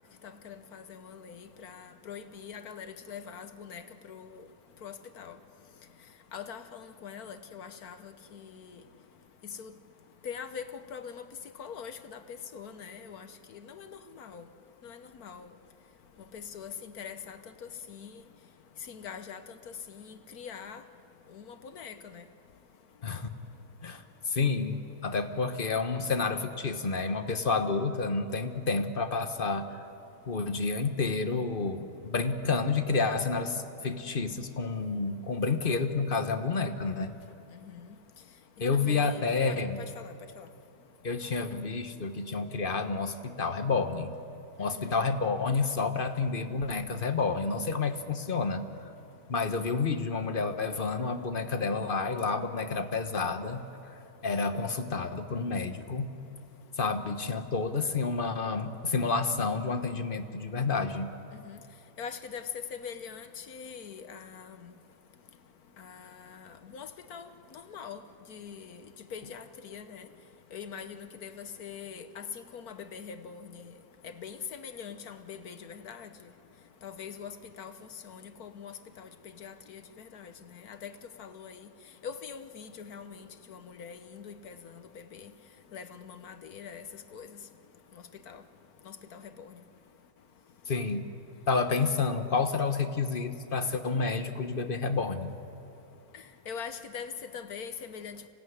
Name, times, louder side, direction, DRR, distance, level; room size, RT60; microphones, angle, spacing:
voice 1, 0.2-3.8 4.1-4.4 4.8-5.4 6.3-8.7 9.6-9.7 10.2-11.2 11.6-12.2 12.5-14.4 14.8-15.5 16.3-17.4 17.9-18.1 18.9-19.4 19.9-20.8 21.3-22.2 37.7-37.9 38.7-40.5 44.6-45.0 61.4-61.6 62.0-62.4 62.7-64.6 65.8-68.0 68.3-68.8 69.1-70.1 70.5-73.7 74.0-76.1 76.8-77.7 78.0-79.1 79.4-79.8 80.1-80.9 81.2-81.7 82.0-85.3 85.7-86.8 87.1-87.3 88.3-88.4 88.9-89.2 96.5-98.2, left 7 dB, 60° left, 10 dB, 1.4 m, -43 dB
voice 2, 23.8-29.8 30.3-37.1 38.6-39.8 41.0-44.1 44.6-48.7 49.3-53.6 54.2-56.1 56.8-61.1 90.7-91.1 91.5-95.3, left 4 dB, 35° left, 8 dB, 1.1 m, -29 dB
26.0 x 17.0 x 9.6 m, 2.7 s
omnidirectional pair, 1.9 m